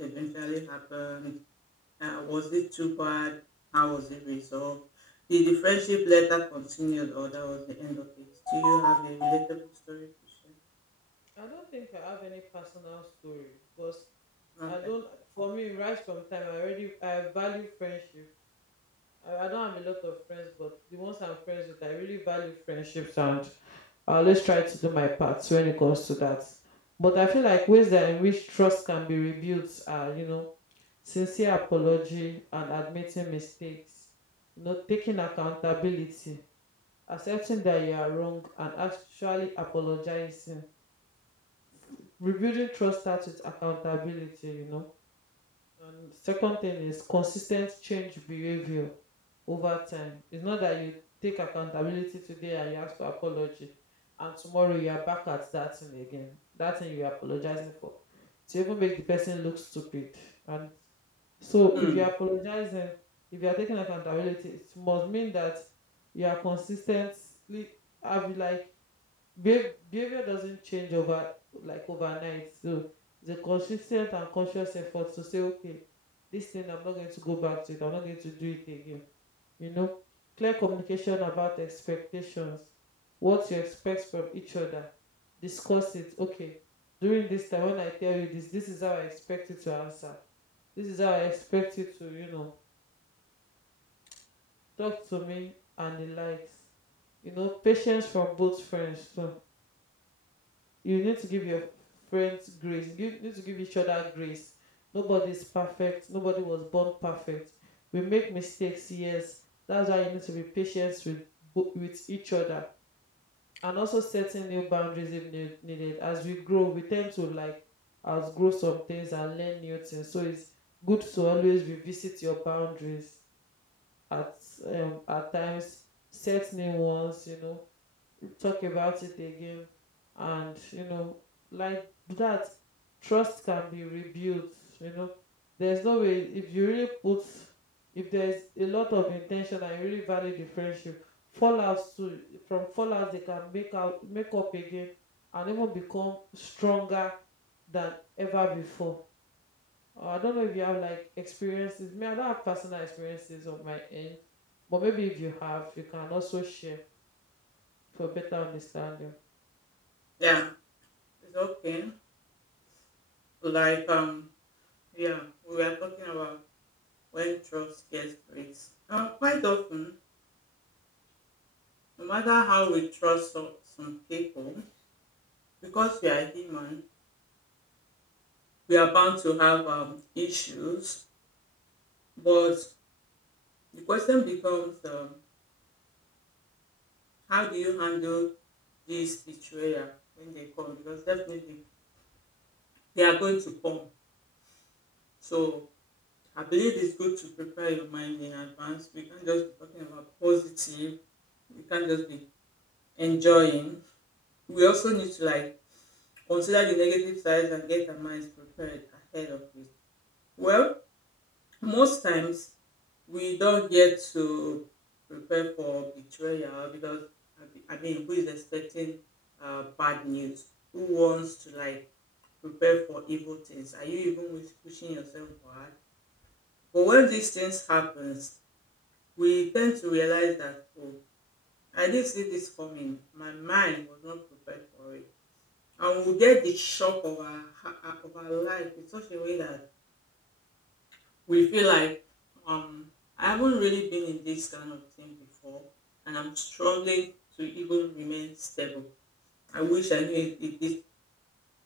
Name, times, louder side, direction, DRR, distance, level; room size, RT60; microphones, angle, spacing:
voice 1, 0.0-1.3 2.0-3.3 3.7-4.8 5.3-9.4 9.9-10.1 14.6-14.7 61.8-62.0 160.2-160.5 161.3-161.9 163.4-164.2 164.9-166.3 167.1-167.7 167.9-168.5 168.9-169.9 172.0-173.5 173.8-174.6 175.7-176.8 178.7-180.9 182.2-182.6 183.7-185.1 187.3-188.2 188.9-189.9 190.2-191.5 193.0-193.4 193.6-193.8 195.3-195.6 196.4-197.1 197.6-199.4 199.7-200.9 201.5-202.2 203.0-203.8 204.5-205.4 206.3-208.8 209.1-209.6 210.4-210.7 211.6-212.4 213.1-214.6 215.1-215.9 216.2-217.0 217.7-218.9 219.4-220.3 220.7-221.8 222.4-224.4 224.8-225.7 226.7-228.2 229.2-230.9 231.7-234.2 234.5-235.0 235.8-238.7 238.9-239.6 241.3-241.9 242.5-242.8 243.2-245.1 245.4-245.6 246.1-247.0 247.4-248.3 248.6-248.8 249.5-250.7, equal, 20° left, 1 dB, 4.8 m, -27 dB
voice 2, 11.4-13.5 13.8-14.0 14.7-18.2 19.2-26.5 27.0-30.4 31.1-33.8 34.6-36.4 37.1-40.6 41.9-44.8 45.8-48.9 49.5-50.9 51.2-53.7 54.2-56.3 56.6-57.7 58.5-60.7 61.4-62.9 63.3-65.5 66.1-67.1 67.5-67.7 68.0-68.6 69.4-71.3 71.6-72.8 73.2-75.8 76.3-79.0 79.6-79.9 80.4-82.6 83.2-84.9 85.4-86.5 87.0-90.1 90.8-92.5 94.8-95.5 95.8-96.4 97.2-99.3 100.8-101.7 102.1-104.4 104.9-107.4 107.9-109.3 109.7-111.2 111.6-112.6 113.6-117.5 118.0-120.4 120.8-123.1 124.1-125.7 126.1-127.6 128.4-129.7 130.2-131.1 131.5-131.8 132.1-132.4 133.0-134.4 134.8-135.1 135.6-137.5 138.0-140.9 141.3-144.9 145.3-147.1 147.7-149.0 150.0-154.2 154.7-155.6 155.9-156.8 157.9-159.1, left 1 dB, 45° left, 2 dB, 2.0 m, -30 dB
15.5 x 12.5 x 3.1 m, 0.28 s
head